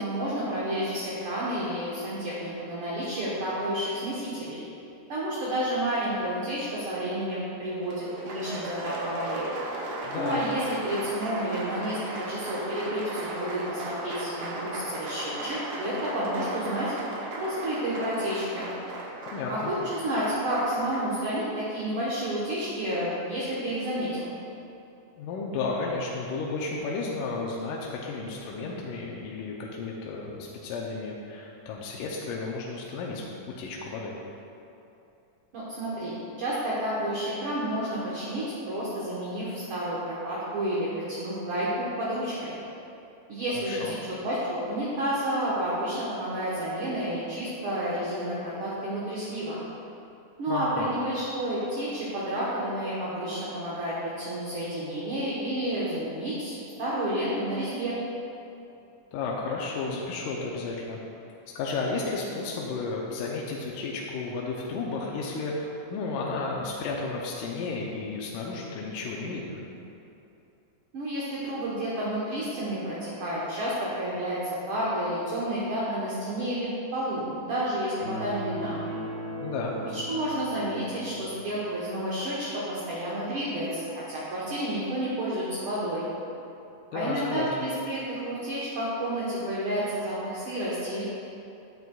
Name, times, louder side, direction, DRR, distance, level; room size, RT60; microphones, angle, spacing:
voice 1, 0.0-4.6 5.1-9.4 10.1-16.9 17.4-18.7 19.5-24.3 35.5-42.5 43.3-49.6 50.4-58.0 70.9-78.7 79.8-83.8 84.1-86.1 86.9-91.0, right 1 dB, 60° right, -8 dB, 1.5 m, -30 dB
Applause, 7.9-21.2, right 2 dB, 85° right, 1.2 m, -36 dB
voice 2, 10.0-10.4 19.3-19.7 25.2-34.2 43.6-44.0 50.5-50.9 59.1-61.0 61.6-69.6 79.4-79.8 86.9-87.6, left 3 dB, 85° left, -2 dB, 2.2 m, -33 dB
sound 1, 78.0-81.6, right 1 dB, 45° left, 1.8 m, -37 dB
9.1 x 8.1 x 2.3 m, 2.8 s
omnidirectional pair, 3.6 m